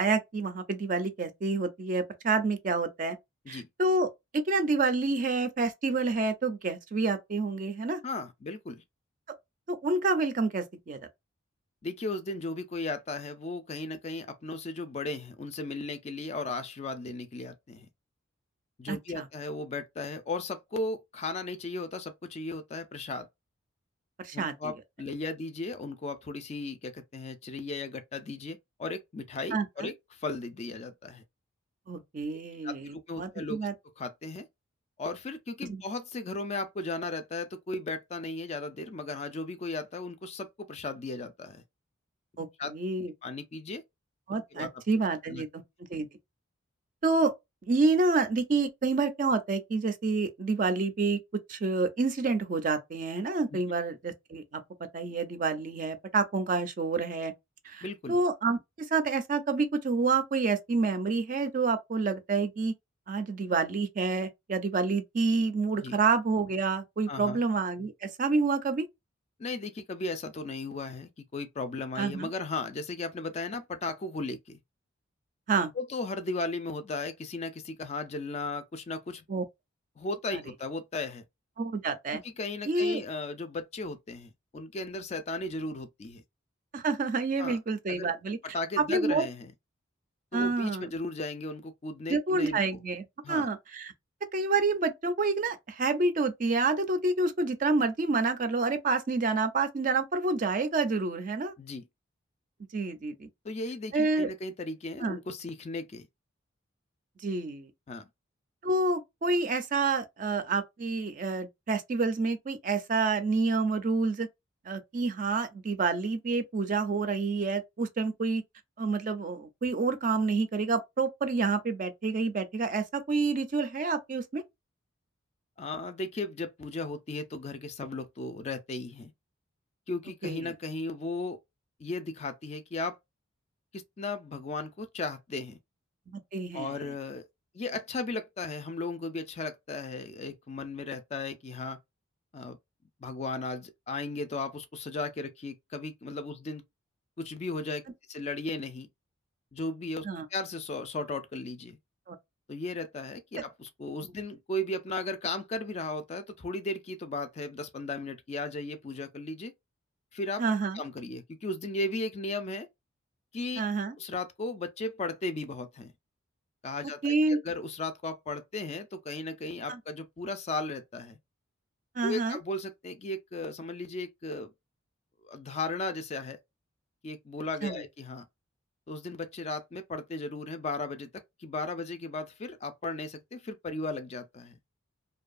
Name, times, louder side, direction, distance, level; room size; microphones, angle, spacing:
voice 1, 0.0-3.2 3.5-4.1 4.3-8.0 9.7-11.0 18.9-19.3 24.2-24.7 29.5-29.9 31.9-33.7 35.6-35.8 42.4-43.1 44.3-45.6 45.9-46.1 47.0-47.3 47.6-54.6 54.9-57.3 57.6-58.6 58.9-62.7 63.1-68.9 72.0-72.3 75.5-75.7 79.3-79.4 81.6-82.2 82.7-83.0 86.7-88.4 88.8-89.3 90.3-91.0 92.1-93.9 94.3-101.5 102.7-103.3 103.9-104.3 105.0-105.2 107.2-107.7 108.6-114.3 114.7-118.4 118.8-124.4 130.2-130.5 136.1-136.8 150.0-150.2 152.1-152.2 160.4-160.8 163.6-163.9 167.0-167.4 169.7-169.8 172.0-172.4 177.6-177.8, right 3 dB, 40° right, 0.4 m, -28 dB
voice 2, 8.0-8.8 11.8-17.9 18.8-23.3 24.3-24.7 25.0-31.2 32.6-33.6 34.0-34.5 35.0-41.6 42.6-42.7 43.2-43.8 44.5-44.7 45.3-45.4 57.8-58.2 65.8-66.0 67.1-67.4 69.4-74.6 75.8-79.2 80.0-81.2 82.2-86.2 87.4-87.6 87.9-88.1 88.4-89.5 90.3-92.6 93.2-93.5 101.6-101.9 103.4-106.0 107.9-108.1 125.6-129.1 129.9-131.4 131.8-133.0 133.7-135.6 136.5-137.2 137.5-141.8 142.3-142.6 143.0-146.6 147.2-148.9 149.5-150.0 150.3-151.8 152.5-159.5 160.1-160.4 160.7-162.7 163.3-163.6 164.0-165.9 166.6-171.2 172.0-174.5 175.3-176.4 177.0-178.2 178.9-181.1 181.4-184.6, left 2 dB, 30° left, 0.3 m, -36 dB
2.6 x 2.2 x 2.4 m
head